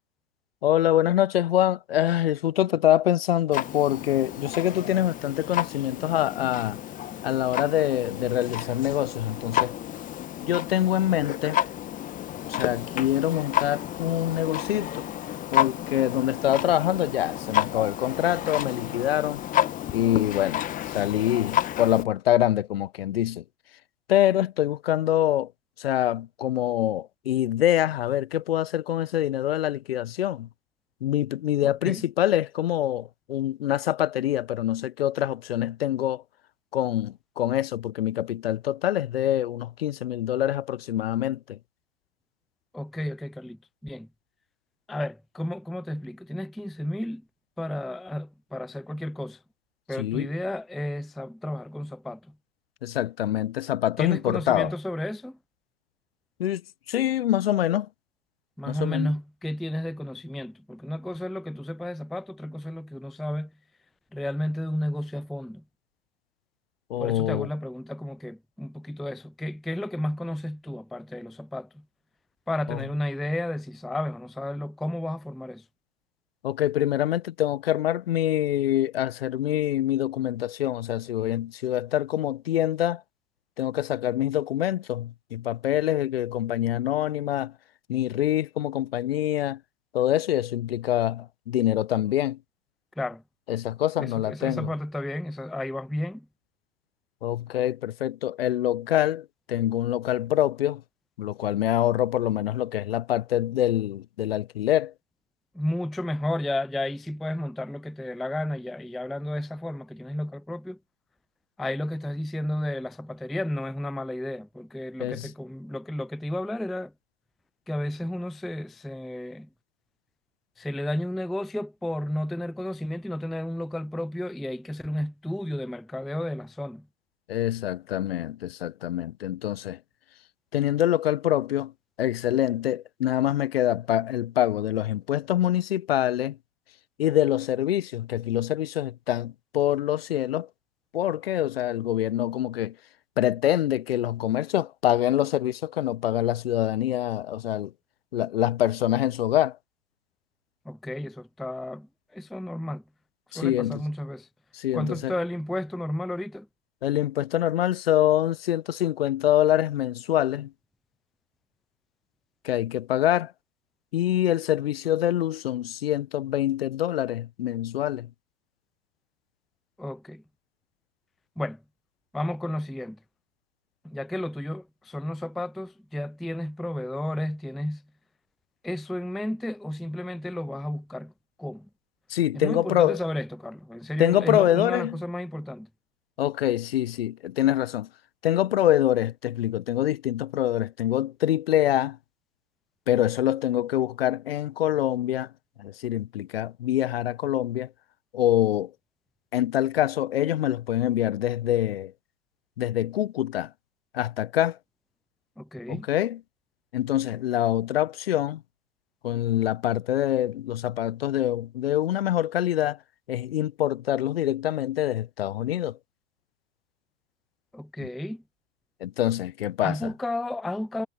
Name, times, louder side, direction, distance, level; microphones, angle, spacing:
voice 1, 0.6-6.8 7.2-9.7 10.4-11.6 12.5-15.1 15.5-19.4 19.9-23.4 24.1-25.5 25.8-30.5 31.0-36.2 36.7-41.6 50.0-50.3 52.8-54.7 56.4-56.6 56.9-57.9 58.7-59.1 66.9-67.5 72.7-72.9 76.4-83.0 83.6-87.5 87.9-89.6 89.9-92.4 93.5-94.7 97.2-100.8 101.2-104.9 115.0-115.3 127.3-129.8 130.5-131.7 132.0-136.4 137.0-140.5 140.9-142.7 143.2-147.7 148.1-149.6 153.3-153.8 154.5-155.1 156.8-160.5 162.4-163.3 163.9-168.1 182.1-183.0 184.0-185.0 186.2-187.9 188.2-192.0 192.9-195.3 195.6-197.7 198.1-198.7 199.3-201.9 202.6-203.5 203.9-204.6 205.7-206.2 206.7-208.4 209.0-212.8 213.1-215.8 217.8-217.9 218.8-219.9, left 12 dB, 60° left, 1.0 m, -25 dB
Clock, 3.5-22.0, left 12 dB, 25° left, 1.2 m, -31 dB
voice 2, 31.6-32.0 42.7-43.6 43.8-44.1 44.9-47.2 47.6-49.4 49.9-52.2 54.0-55.4 58.6-63.5 64.1-65.6 67.0-71.8 72.5-75.6 93.0-93.2 94.0-96.3 105.6-110.8 111.6-116.9 117.7-119.5 120.6-126.8 150.7-151.9 152.1-152.8 153.4-154.3 154.7-156.5 169.8-170.2 171.4-171.6 172.1-173.0 173.8-177.8 178.6-181.1 181.4-181.7 182.3-185.7 205.4-205.9 217.5-218.2 219.6-220.9, left 1 dB, ahead, 0.4 m, -32 dB
figure-of-eight pair, 95°, 34 cm